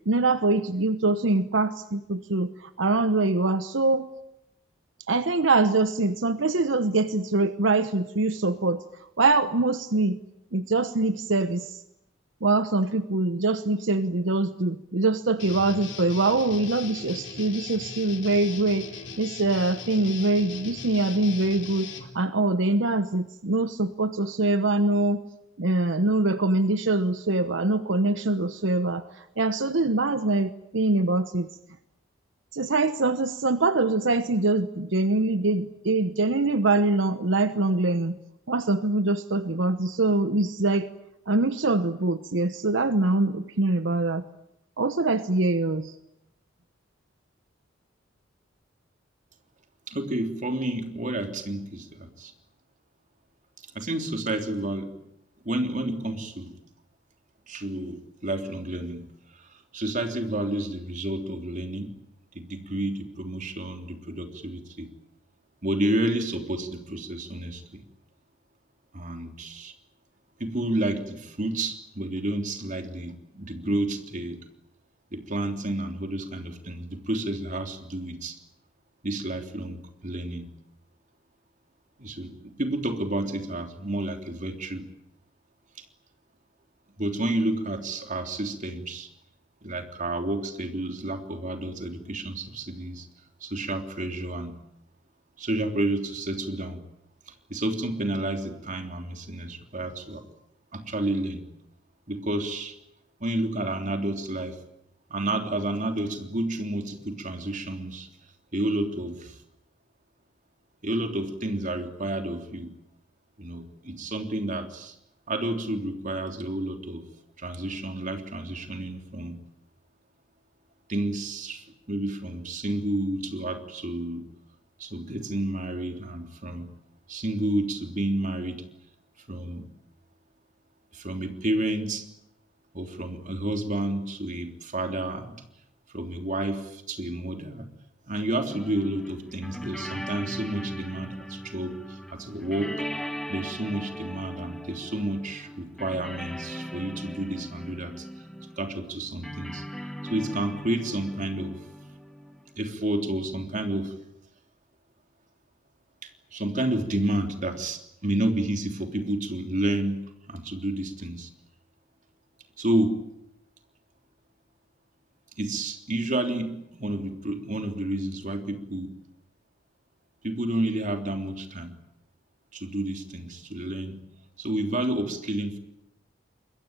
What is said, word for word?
in order for you to be able to also impact people to around where you are. So I think that's just it. Some places just get it ri- right with real support, while mostly it's just lip service. While some people just lip service, they just do. They just talk about it for a while. Oh, we love this your skill. This your skill is very great. This uh, thing is very. This thing you are doing very good, and all. Then that's it. No support whatsoever. No. Uh, no recommendations whatsoever, no connections whatsoever. Yeah, so this that's my feeling about it. Society, some, some part of society just genuinely they, they genuinely value long, lifelong learning. While some people just talk about it. So it's like a mixture of the both. Yes. So that's my own opinion about that. Also like to hear yours. Okay, for me, what I think is that I think society value when when it comes to to lifelong learning, society values the result of learning, the degree, the promotion, the productivity, but they rarely support the process honestly. And people like the fruits, but they don't like the the growth, the the planting and all those kind of things. The process that has to do with this lifelong learning. So people talk about it as more like a virtue, but when you look at our systems, like our work schedules, lack of adult education subsidies, social pressure, and social pressure to settle down, it's often penalize the time and messiness required to actually learn. Because when you look at an adult's life, an ad, as an adult, you go through multiple transitions, a whole lot of a whole lot of things are required of you. You know, it's something that adulthood requires a whole lot of transition, life transitioning from things maybe from single to ad- to to getting married, and from single to being married, from from a parent or from a husband to a father, from a wife to a mother. And you have to do a lot of things. There's sometimes so much demand at job, at work. There's so much demand and there's so much requirements for you to do this and do that to catch up to some things. So it can create some kind of effort or some kind of some kind of demand that may not be easy for people to learn and to do these things. So it's usually one of the pro- one of the reasons why people people don't really have that much time to do these things to learn. So we value upskilling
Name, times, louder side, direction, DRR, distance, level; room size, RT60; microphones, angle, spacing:
voice 1, 0.1-4.1 5.1-10.2 10.5-11.8 12.4-25.2 25.6-31.5 32.5-38.2 38.5-40.9 41.3-44.2 44.8-45.9, right 2 dB, 80° right, 12 dB, 1.0 m, -24 dB
Guitar, 15.4-22.1, left 6 dB, 70° left, 4.1 m, -39 dB
voice 2, 49.9-52.3 53.8-54.9 55.5-56.5 57.5-59.0 59.3-62.0 62.3-64.9 65.6-67.8 68.9-69.7 70.4-74.4 75.1-78.4 79.0-80.5 82.0-84.9 85.8-85.9 87.0-89.1 89.6-93.1 93.4-94.6 95.4-96.8 97.3-100.2 100.7-101.4 102.1-102.7 103.2-104.6 105.1-108.1 108.5-109.4 110.8-112.8 113.4-115.0 115.3-117.1 117.4-119.4 120.9-124.3 124.8-126.7 127.1-128.6 129.3-129.7 130.9-132.1 132.7-135.3 135.9-137.7 138.1-142.8 143.3-148.1 148.6-149.7 150.0-151.6 152.6-154.0 156.0-161.3 162.6-163.1 165.4-168.9 170.2-171.8 172.5-174.0 174.4-175.6, right 1 dB, 40° right, 6 dB, 3.3 m, -30 dB
sound 1, 138.5-152.6, equal, ahead, 1.7 m, -39 dB
27.0 x 22.0 x 9.0 m, 0.81 s
head